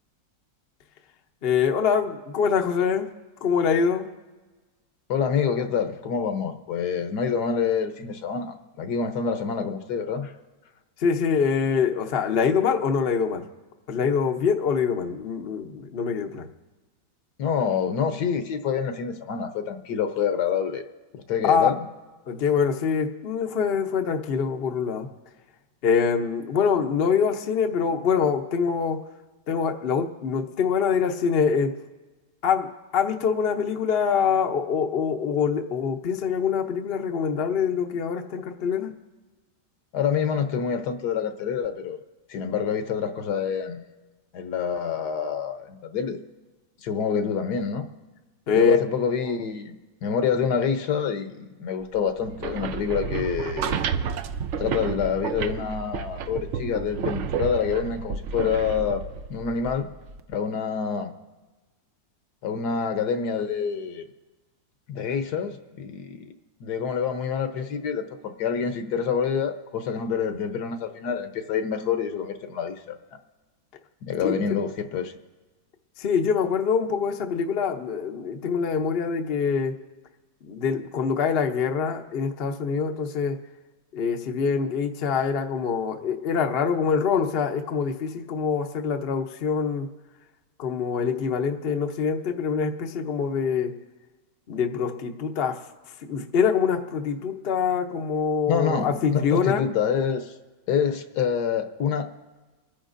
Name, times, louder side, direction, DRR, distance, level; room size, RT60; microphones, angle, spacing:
voice 1, 1.4-3.1 3.4-4.1 11.0-13.4 13.9-16.4 21.4-21.7 22.3-25.1 25.8-29.0 29.5-31.7 32.4-32.7 32.9-38.9 48.5-48.8 74.2-74.6 76.0-79.7 80.4-83.4 83.9-89.9 90.6-93.7 94.5-95.6 95.9-99.6, left 6 dB, 50° left, 4 dB, 0.7 m, -24 dB
voice 2, 5.1-10.3 17.4-20.8 21.1-21.8 39.9-42.0 42.3-43.8 44.3-46.2 46.8-47.9 48.5-49.7 50.0-54.2 54.6-59.0 59.3-59.9 60.3-61.1 62.4-64.0 64.9-66.3 66.6-72.9 74.1-75.1 98.5-100.3 100.7-102.1, left 6 dB, 70° left, 7 dB, 1.4 m, -27 dB
sound 1, 52.2-60.2, right 6 dB, 80° right, 0.6 m, -31 dB
29.0 x 10.0 x 2.6 m, 1.2 s
omnidirectional pair, 1.9 m